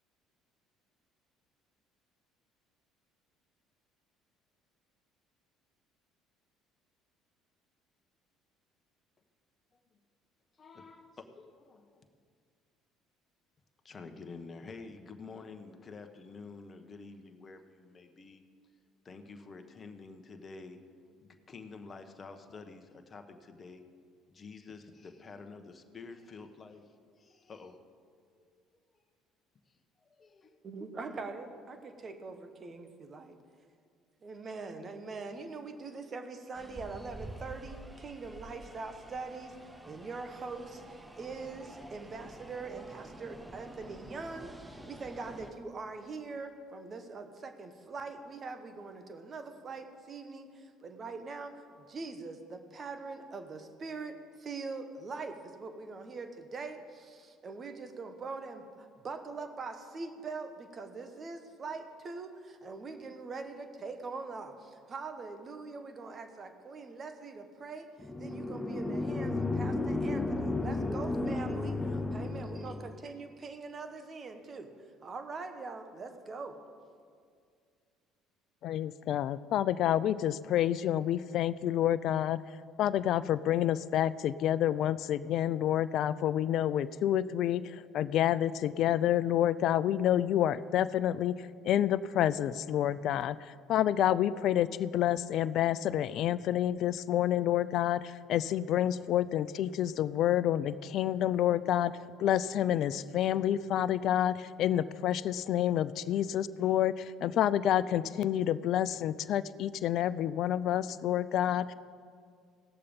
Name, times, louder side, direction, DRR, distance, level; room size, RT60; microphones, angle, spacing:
voice 1, 10.6-12.1 13.8-18.4 19.0-23.8 24.3-28.6 28.9-29.0 30.0-30.7 71.2-72.1, left 4 dB, 35° left, 7 dB, 1.1 m, -49 dB
voice 2, 30.6-33.4 34.2-39.6 39.8-71.7 72.1-74.7 75.0-76.6, right 4 dB, 40° right, 7 dB, 1.3 m, -43 dB
sound 1, 36.5-45.5, right 1 dB, 10° right, 1.0 m, -49 dB
sound 2, 68.0-72.9, left 2 dB, 15° left, 0.9 m, -33 dB
voice 3, 78.6-82.4 82.8-91.4 91.7-93.4 93.7-101.9 102.2-111.7, left 11 dB, 60° left, 16 dB, 0.3 m, -28 dB
17.5 x 6.8 x 5.2 m, 2.1 s
hypercardioid pair, 70°, 0 cm